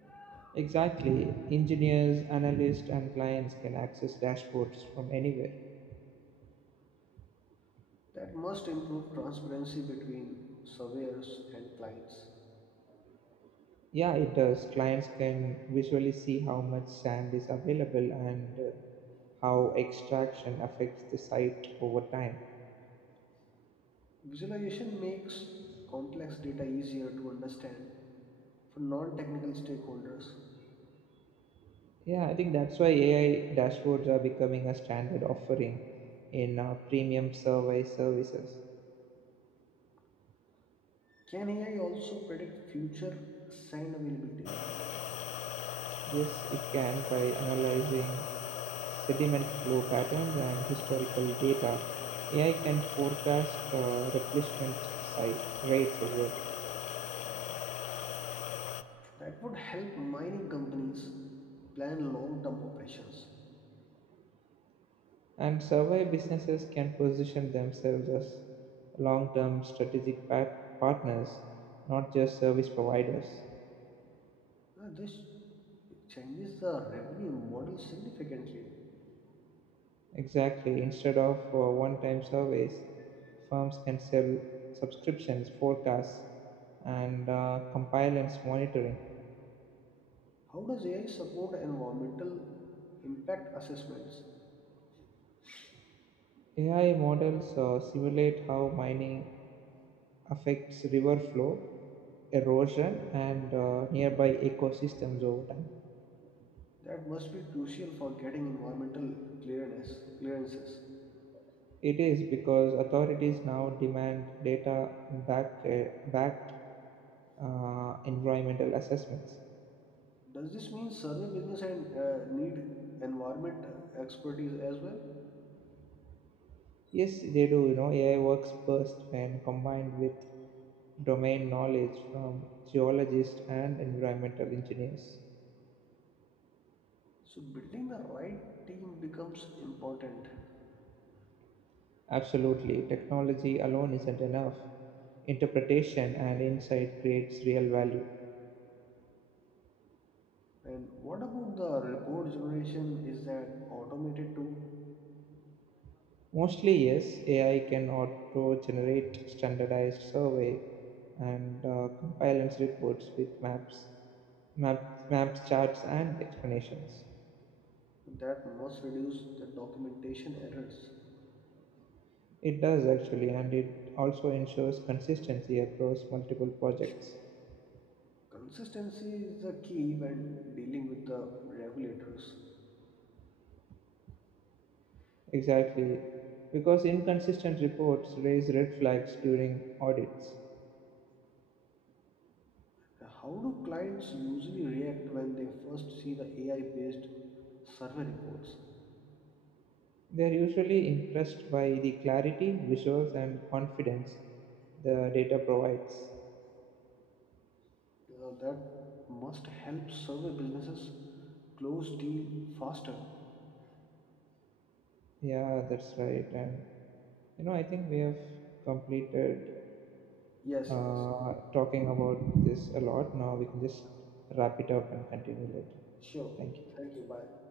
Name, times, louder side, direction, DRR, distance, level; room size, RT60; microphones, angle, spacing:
voice 1, 0.0-0.6 8.1-12.3 24.2-25.5 25.9-27.9 28.8-30.4 41.3-44.6 59.2-61.1 61.8-63.3 74.8-75.2 76.1-78.7 83.2-83.3 90.5-92.5 93.0-94.2 95.4-95.7 106.8-110.8 111.3-111.4 120.3-125.1 137.3-140.4 150.6-154.7 168.1-170.9 176.8-176.9 178.3-182.4 193.0-197.1 197.7-198.6 208.1-208.7 209.1-210.9 211.6-213.1 220.4-221.1 226.0-226.4 226.7-227.3, left 1 dB, 5° left, 3 dB, 2.2 m, -40 dB
voice 2, 0.5-5.5 13.9-18.7 19.4-22.4 32.1-35.8 36.3-38.6 46.1-48.3 48.9-51.9 52.3-56.4 65.4-68.4 68.9-70.6 70.8-71.4 71.9-73.4 80.1-82.8 83.5-84.5 84.8-86.2 86.8-89.0 96.6-99.3 100.3-101.6 102.3-105.7 111.8-116.4 117.4-119.4 126.9-130.2 131.0-135.2 142.1-144.6 145.2-148.1 156.3-160.6 161.2-163.9 164.6-167.0 172.4-177.1 185.3-186.1 186.5-190.3 200.1-204.2 204.8-206.1 215.2-216.6 217.4-218.3 218.7-219.6 220.7-223.8 224.3-225.7 226.4-226.5, right 10 dB, 35° right, 11 dB, 0.6 m, -31 dB
sound 1, 44.5-58.8, left 12 dB, 40° left, 0.8 m, -39 dB
27.5 x 19.0 x 6.9 m, 2.9 s
supercardioid pair, 120°, 19 cm